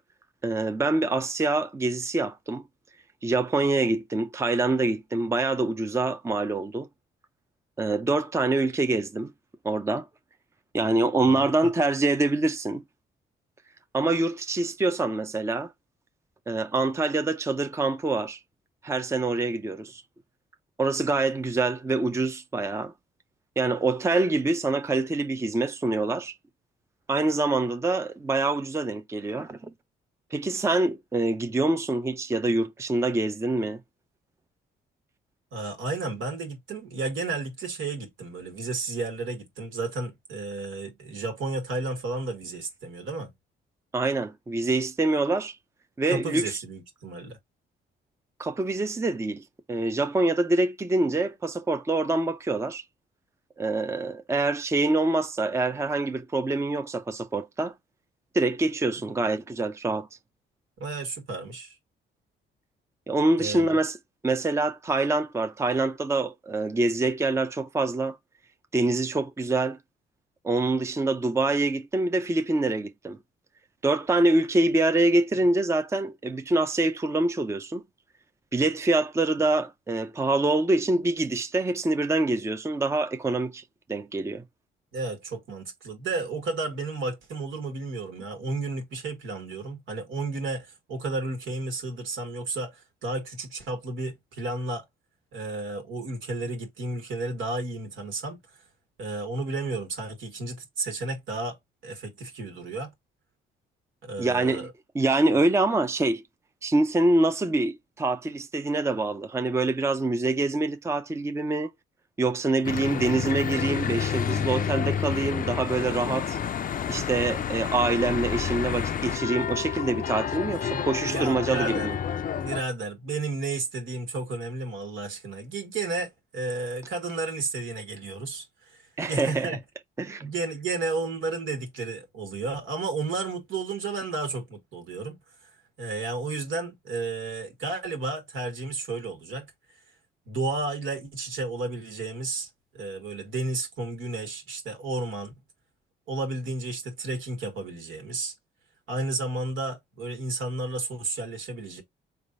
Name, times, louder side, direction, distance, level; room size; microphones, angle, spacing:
voice 1, 0.4-2.6 3.2-6.9 7.8-9.3 9.6-10.1 10.7-12.8 13.9-15.7 16.5-18.4 18.8-20.0 20.8-22.9 23.6-26.3 27.1-29.7 30.3-33.8 43.9-45.6 46.0-46.5 48.4-49.4 49.7-52.8 53.6-57.7 58.3-60.1 63.1-64.0 64.2-68.2 68.7-69.8 70.4-73.2 73.8-77.8 78.5-83.6 83.9-84.4 104.2-104.7 104.9-106.2 106.6-111.7 112.2-116.4 116.9-122.0 129.0-129.5 130.0-130.3, right 2 dB, 15° right, 0.5 m, -25 dB
voice 2, 11.2-11.7 35.5-43.3 46.1-47.4 60.8-61.8 63.4-63.8 84.9-94.9 95.3-98.4 99.0-102.9 104.0-104.7 120.6-121.9 122.4-129.6 130.2-135.2 135.8-139.5 140.3-142.5 142.7-145.3 146.1-148.3 148.9-151.8, right 3 dB, 80° right, 1.8 m, -32 dB
Church bell / Traffic noise roadway noise, 112.6-122.6, left 8 dB, 45° left, 0.5 m, -29 dB
4.5 x 3.4 x 2.5 m
cardioid pair, 90°, 20 cm